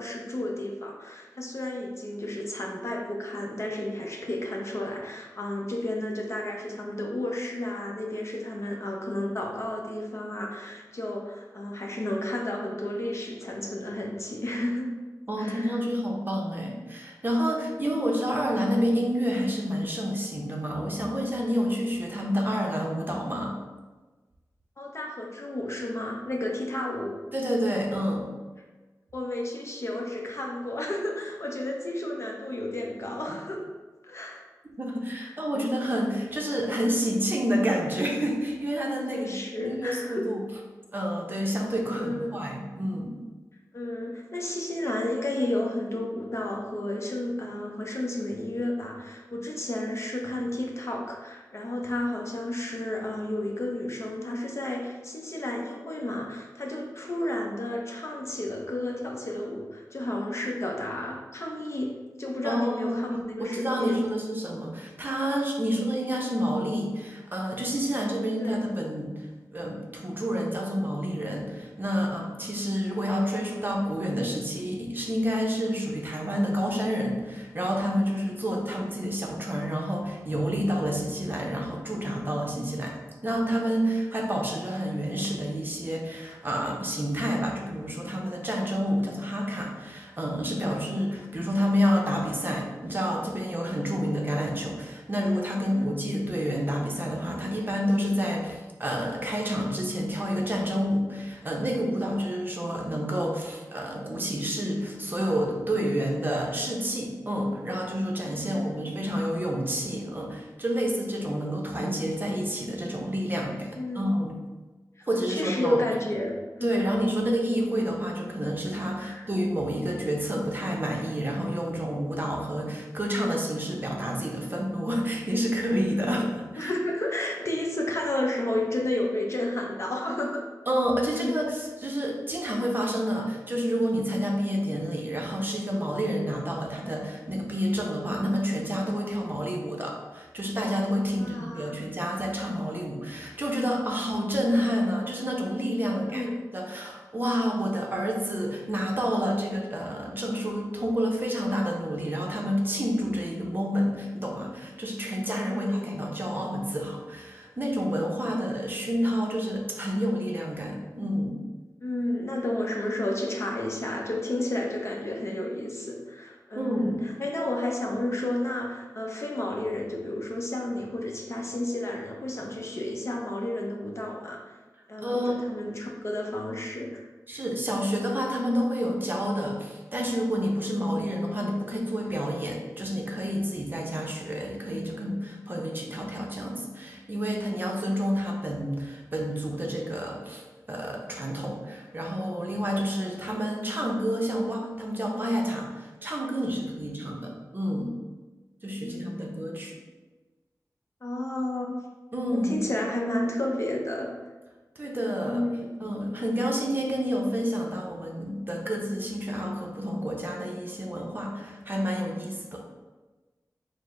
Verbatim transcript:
时住的地方，它虽然已经就是残败不堪，但是你还是可以看出来，啊，这边呢就大概是他们的卧室啊，那边是他们啊可能祷告的地方啊，就嗯还是能看到很多历史残存的痕迹。哦，听上去好棒哎。然后，因为我知道爱尔兰那边音乐还是蛮盛行的嘛，我想问一下，你有去学他们的爱尔兰舞蹈吗？哦，大河之舞是吗？那个踢踏舞。对对对，嗯。我没去学，我只看过，我觉得技术难度有点高。那我觉得很就是很喜庆的感觉，因为它的那个确实，音乐速度，呃，对，相对很嗯快，嗯。嗯，那新西兰应该也有很多舞蹈和盛呃和盛行的音乐吧？我之前是看 TikTok，然后她好像是呃有一个女生，她是在新西兰议会嘛，她就突然的唱起了歌，跳起了舞，就好像是表达抗议，就不知道你有没有看过哦，那个我知视频。道你说的是什么。他，你说的应该是毛利，呃，就新西兰这边它的嗯本呃土著人叫做毛利人。那呃，其实如果要追溯到古远的时期，是应该是属于台湾的高山人，然后他们就是坐他们自己的小船，然后游历到了新西兰，然后驻扎到了新西兰。让他们还保持着很原始的一些啊、呃形态吧，就比如说他们的战争舞叫做哈卡。嗯，是表示，比如说他们要打比赛，你知道这边有很著名的橄榄球，那如果他跟国际的队员打比赛的话，他一般都是在呃开场之前跳一个战争舞，呃那个舞蹈就是说能够呃鼓起士所有队员的士气，嗯，然后就是说展现我们是非常有勇气，嗯，就类似这种能够团结在一起的这种力量感，嗯，嗯，或者是说有。确实有感觉。对，然后你说那个议会的话，就可能是他对于某一个决策不太满意，然后用这种舞蹈和歌唱的形式表达自己的愤怒，也是可以的。第一次看到的时候，真的有被震撼到。嗯，而且这个就是经常会发生的，就是如果你参加毕业典礼，然后是一个毛利人拿到了他的那个毕业证的话，那么全家都会跳毛利舞的，就是大家都会听着那个全家在唱毛利舞，就觉得啊好震撼啊，就是那种力量感嗯，的，哇，我的儿子拿到了这个呃证书，通过了非常大的努力，然后他们庆祝这一个 moment，你懂吗？就是全家人为他感到骄傲和自豪。那种文化的熏陶就是很有力量感。嗯，嗯，那等我什么时候去查一下，就听起来就感觉很有意思。嗯，嗯，哎，那我还想问说，那呃，非毛利人，就比如说像你或者其他新西兰人，会想去学一下毛利人的舞蹈吗？呃，或者他呃，们唱歌的方式？是小学的话，他们都会有教的。但是如果你不是毛利人的话，你不可以作为表演，就是你可以自己在家学，可以就跟朋友一起跳跳这样子。因为他你要尊重他本本族的这个呃传统。然后另外就是他们唱歌，像哇，他们叫哇呀塔，唱歌你是可以唱的。嗯，就学习他们的歌曲。哦，嗯，听起嗯。来还蛮特别的。对的，嗯，嗯，很高兴今天跟你有分享到我们的各自兴趣爱好和不同国家的一些文化，还蛮有意思的。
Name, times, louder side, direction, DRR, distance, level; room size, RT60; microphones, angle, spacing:
voice 1, 0.0-14.9 15.4-15.8 17.5-17.9 24.8-27.2 29.1-33.6 34.0-34.4 35.2-35.9 37.0-37.1 39.1-40.3 41.9-42.4 43.7-61.9 62.2-64.1 65.7-65.9 68.4-68.6 95.7-95.9 108.4-108.8 113.7-114.0 115.0-116.8 119.0-119.3 125.9-126.3 126.6-130.5 131.1-131.4 141.1-141.8 145.9-146.4 155.5-155.9 161.8-174.5 174.9-177.1 198.6-199.1 201.0-201.8 202.4-204.1 205.2-205.7, left 1 dB, 45° left, 0 dB, 0.6 m, -32 dB
voice 2, 15.3-23.5 27.3-28.2 34.8-40.4 40.9-43.2 62.4-63.1 63.4-69.3 69.5-83.0 83.2-114.3 115.1-115.8 116.6-126.7 130.7-146.2 146.5-161.4 166.6-167.1 175.0-175.3 177.3-190.4 190.7-197.9 198.6-199.7 202.1-202.6 204.8-205.4 205.8-212.6, equal, 30° right, -1 dB, 0.6 m, -29 dB
4.7 x 2.0 x 3.7 m, 1.2 s
wide cardioid pair, 105°, 7 cm